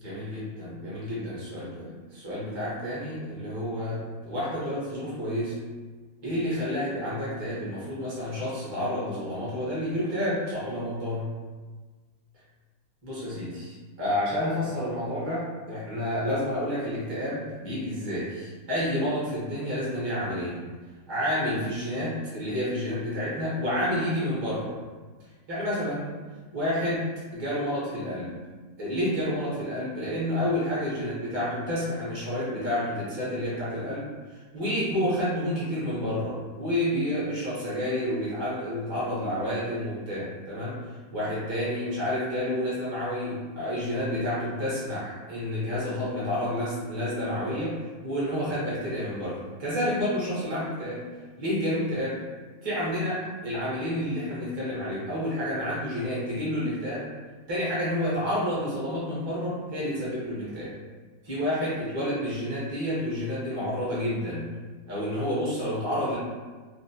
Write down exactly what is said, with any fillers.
جميل جدا، جميل جدا السؤال ده. السؤال بتاعك تاني اللي هو واحدة طلعت في ظروف كويسة، ايه اللي يخليها يبقى عندها اكتئاب؟ المفروض مثلا شخص اتعرض لصدمات هو ده اللي يجيله اكتئاب، صح ولا أنا غلطان؟ بص يا سيدي، آه، عشان نفسر الموضوع ده احنا لازم اقول لك الاكتئاب بيجي ازاي. اي مرض في الدنيا لازم ليه عاملين: عامل في الجينات اللي هي في الجينات بتاعتنا، وعامل يجي من بره. يعني مثلا واحد جاله مرض في القلب، ليه جاله مرض في القلب؟ لانه اول حاجه الجينات بتاعته بتسمح ان الشرايين بتاعته تتسد اللي هي بتاعت القلب، وهو خد دهون كتير من بره وبيشرب سجاير وبيتعرض لعوادم وبتاع، تمام. واحد تاني مش عارف جاله نزله معويه، الجينات بتاعته بتسمح ان الجهاز الهضمي يتعرض لنز- لنزله معويه، وان هو خد بكتيريا من بره. كذلك برضو الشخص اللي عنده اكتئاب، ليه جاله اكتئاب؟ في عندنا العاملين اللي احنا بنتكلم عليهم: اول حاجه ان عنده جينات تجيب له الاكتئاب، تاني حاجه ان هو يتعرض لصدمات من بره هي اللي تسبب له الاكتئاب. في واحد اتولد بالجينات ديت والجينات دي معرضه جدا، او ان هو بص لو اتعرض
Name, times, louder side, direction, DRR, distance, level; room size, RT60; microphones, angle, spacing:
voice 1, 0.0-5.6 6.2-11.3 13.0-20.6 21.1-24.8 25.5-26.1 26.5-27.0 27.3-28.3 28.8-47.7 48.0-51.0 51.4-52.2 52.6-57.0 57.5-60.7 61.2-64.5 64.9-66.2, equal, 25° right, -8 dB, 0.6 m, -29 dB
2.5 x 2.0 x 2.6 m, 1.4 s
omnidirectional pair, 1.5 m